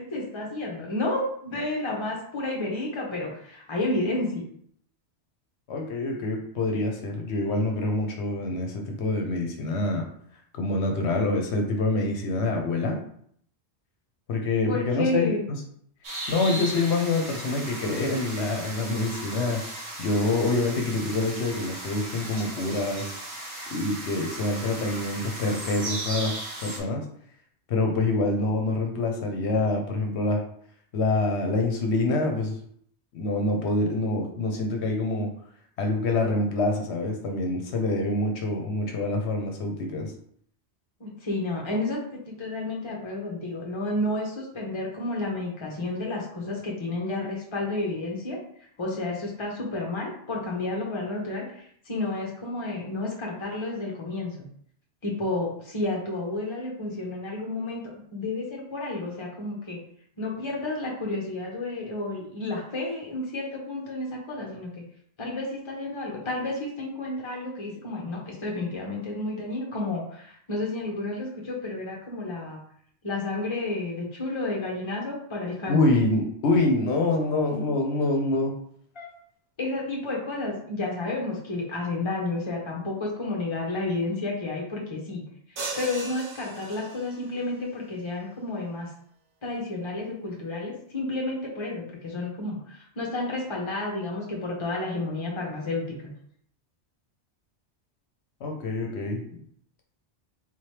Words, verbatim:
se está haciendo. No de la más pura y verídica, pero hay evidencia. Ok, ok, podría ser. Yo igual no creo mucho en ese tipo de medicina como natural o ese tipo de medicina de abuela, porque, porque no sé, no Porque, sé. No, yo soy más una persona que cree en la, en la medicina. Yo obviamente critico el hecho de que no se busquen como curas y que sean tratamientos perpetuos para las personas, pero pues igual no, no reemplazaría, por ejemplo, la, la, la insulina, pues no, no, poder, no, no siento que hay como algo que la reemplace, ¿sabes? También se le debe mucho, mucho a las farmacéuticas. sí, no, en eso estoy totalmente de acuerdo contigo. No, no es suspender como la medicación de las cosas que tienen ya respaldo y evidencia. O sea, eso está súper mal por cambiarlo por algo natural, sino es como de no descartarlo desde el comienzo. Tipo, si a tu abuela le funcionó en algún momento, debe ser por algo. O sea, como que no pierdas la curiosidad o, eh, o la fe en cierto punto en esa cosa, sino que tal vez sí está haciendo algo. Tal vez si usted encuentra algo que dice como, no, esto definitivamente es muy dañino, como no sé si alguna vez lo escuchó, pero era como la, la sangre de, de chulo, de gallinazo para el cáncer. Uy, uy, no, no, no, no, no. Ese tipo de cosas ya sabemos que hacen daño, o sea, tampoco es como negar la evidencia que hay porque sí, pero es no descartar las cosas simplemente porque sean como de más tradicionales o culturales, simplemente por eso, porque son como, no están respaldadas, digamos que por toda la hegemonía farmacéutica. Ok, ok.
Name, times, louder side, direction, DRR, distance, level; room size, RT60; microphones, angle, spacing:
voice 1, 0.0-4.4 14.7-15.4 41.0-54.3 55.0-57.8 58.1-59.8 60.2-64.7 65.2-72.6 73.0-76.0 78.9-79.1 79.6-85.2 85.8-88.9 89.4-95.8, left 2 dB, 30° left, -2 dB, 0.9 m, -31 dB
voice 2, 5.7-10.0 10.5-13.0 14.3-15.3 16.3-23.1 23.7-26.3 26.6-27.0 27.7-30.4 30.9-32.5 33.1-35.3 35.8-40.1 75.7-78.5 98.4-99.2, left 2 dB, 75° left, 2 dB, 0.9 m, -26 dB
sound 1, 16.0-26.8, right 1 dB, 75° right, 1.4 m, -37 dB
sound 2, 85.6-87.4, right 3 dB, 55° right, 0.9 m, -37 dB
3.7 x 3.0 x 3.2 m, 0.64 s
omnidirectional pair, 1.1 m